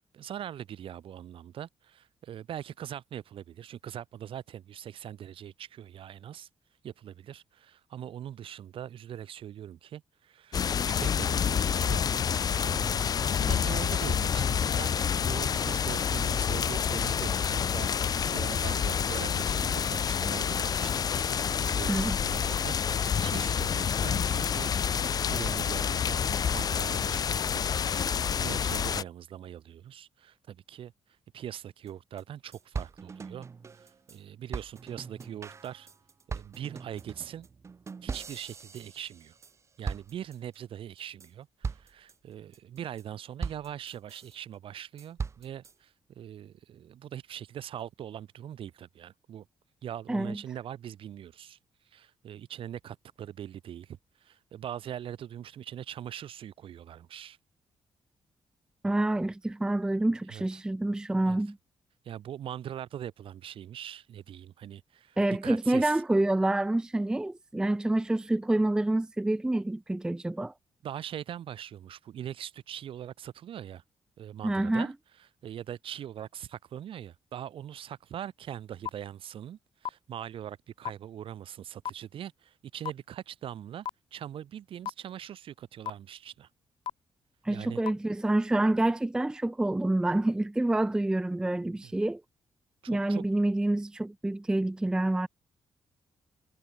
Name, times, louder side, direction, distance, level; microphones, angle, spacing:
voice 1, 0.1-6.5 6.8-10.7 11.0-12.0 12.6-17.9 18.3-26.2 26.5-27.7 28.0-30.9 31.3-33.5 33.8-35.9 36.3-37.5 38.0-39.3 39.8-49.5 49.8-51.6 51.9-57.4 60.3-60.4 61.2-61.4 62.0-66.0 70.8-73.8 74.2-74.9 75.4-83.9 84.1-86.5 87.5-87.8 91.8-91.9 92.8-93.2, right 10 dB, 70° right, 7.9 m, -42 dB
sound 1, 10.5-29.0, left 7 dB, 45° left, 0.6 m, -28 dB
sound 2, 31.9-32.0 32.2-32.3 32.5-34.2 34.5-39.5 39.8-40.6 41.0-41.3 41.6-42.1 42.5-43.0 43.4-44.3 44.8-45.7, right 5 dB, 30° right, 0.9 m, -40 dB
voice 2, 58.8-61.6 65.2-70.5 74.4-74.9 87.4-92.2 92.9-95.3, right 1 dB, 10° right, 0.5 m, -27 dB
sound 3, 78.9-79.0 79.8-79.9 80.8-80.9 81.9-82.0 82.9-83.0 83.9-84.0 84.9-85.0 85.9-86.0 86.9-87.0 87.9-88.0, left 9 dB, 60° left, 1.2 m, -32 dB
cardioid pair, 125°, 9 cm